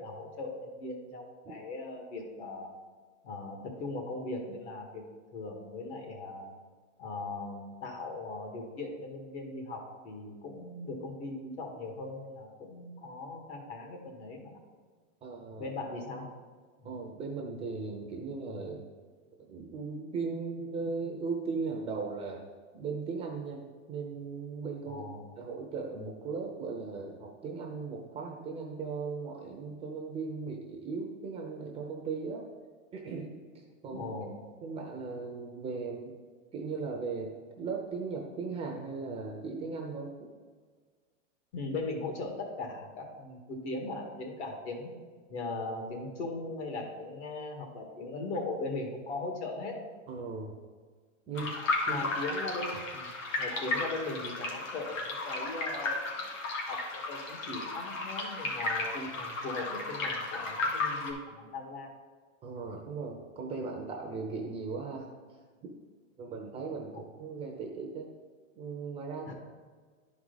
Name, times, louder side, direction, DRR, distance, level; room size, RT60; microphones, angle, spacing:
voice 1, 0.0-2.7 3.2-5.0 5.3-6.5 7.0-14.6 15.6-16.3 16.8-16.9 24.8-25.3 33.9-34.4 41.5-44.9 45.3-49.7 51.3-51.5 51.9-56.1 56.7-61.9 66.9-67.0 69.2-69.3, left 2 dB, 55° left, 2 dB, 2.1 m, -39 dB
voice 2, 15.2-15.7 16.8-18.8 19.5-22.4 22.7-32.4 32.9-34.1 34.6-36.2 36.5-37.3 37.6-40.3 50.1-50.5 51.3-51.5 51.9-52.1 62.4-65.7 66.2-68.1 68.5-69.3, right 4 dB, 15° right, 0 dB, 0.6 m, -38 dB
sound 1, 51.3-61.1, left 3 dB, 85° left, 2.1 m, -34 dB
11.0 x 4.8 x 4.0 m, 1.5 s
supercardioid pair, 150°, 39 cm